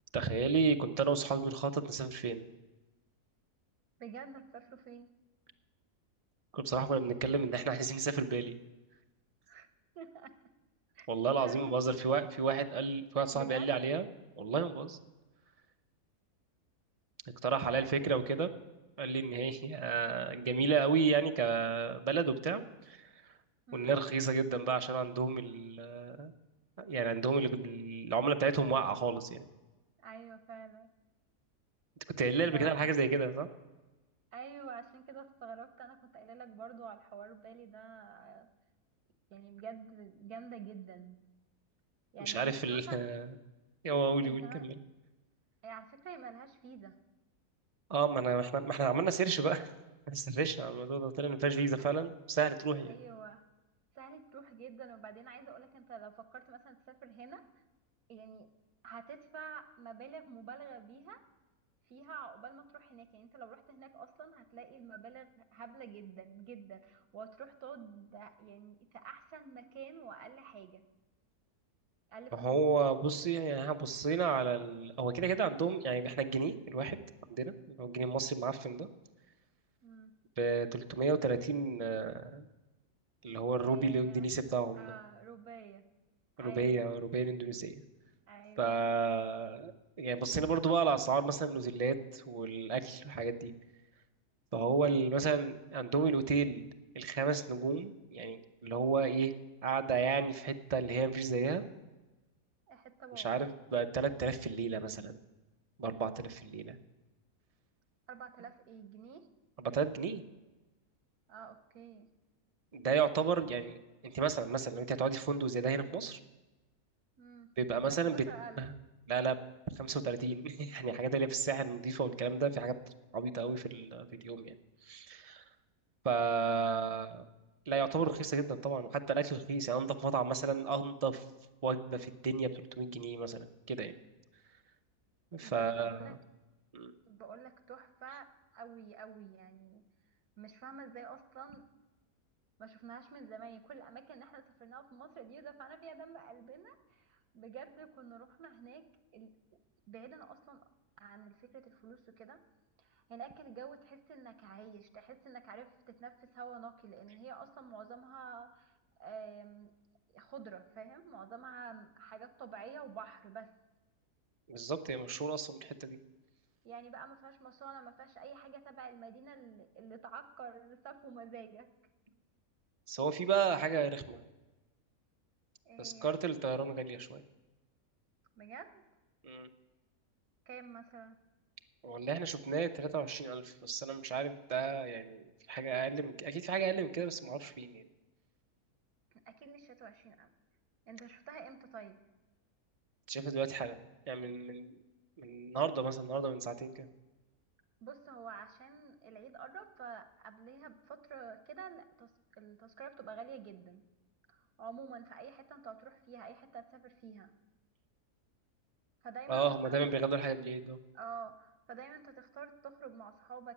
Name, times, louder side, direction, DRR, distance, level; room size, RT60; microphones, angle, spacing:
voice 1, 0.1-2.5 6.5-8.6 11.1-14.0 14.4-15.0 17.4-18.5 19.0-23.3 23.7-26.3 26.8-29.4 32.2-33.5 42.2-43.3 43.8-44.8 47.9-49.7 50.1-53.0 72.3-78.9 80.4-82.4 83.2-84.9 86.4-87.8 88.6-89.7 90.0-93.5 94.5-96.7 96.9-99.4 99.6-101.6 103.1-105.2 105.8-106.8 109.6-110.2 112.7-113.8 114.0-116.2 117.6-118.2 118.6-118.7 119.1-119.4 119.8-122.7 123.1-124.6 124.8-125.4 126.0-127.2 127.7-131.2 131.6-134.0 135.3-136.2 136.7-136.9 164.5-166.0 172.9-174.2 175.8-177.2 179.2-179.5 181.8-187.9 193.1-193.8 194.1-194.7 195.2-196.9 209.3-210.8, right 5 dB, 35° right, 8 dB, 0.6 m, -32 dB
voice 2, 4.0-5.1 9.5-9.7 9.9-10.3 10.9-11.1 11.3-11.9 13.3-13.8 17.7-18.2 23.7-23.9 30.0-30.9 32.5-33.0 34.3-38.5 39.3-41.2 42.1-43.1 44.2-44.7 45.6-47.0 51.8-51.9 52.9-53.4 53.9-57.4 58.1-58.5 58.8-61.2 61.9-70.8 72.1-72.9 79.8-80.1 83.6-84.3 84.7-85.8 86.4-86.8 88.3-88.7 102.7-103.3 108.1-109.3 111.3-112.1 117.2-117.5 117.7-118.6 126.2-126.9 135.4-136.1 137.0-139.8 140.4-141.7 142.6-148.9 149.1-149.3 149.9-150.6 151.0-152.4 152.8-158.7 159.0-159.7 160.1-163.5 166.6-171.7 175.6-176.1 178.4-178.8 180.5-181.2 189.1-190.3 190.9-192.0 197.8-202.1 202.4-203.9 204.3-207.3 209.0-209.9 210.9-213.5, right 7 dB, 90° right, 10 dB, 1.5 m, -49 dB
13.0 x 8.6 x 9.8 m, 1.1 s
omnidirectional pair, 1.6 m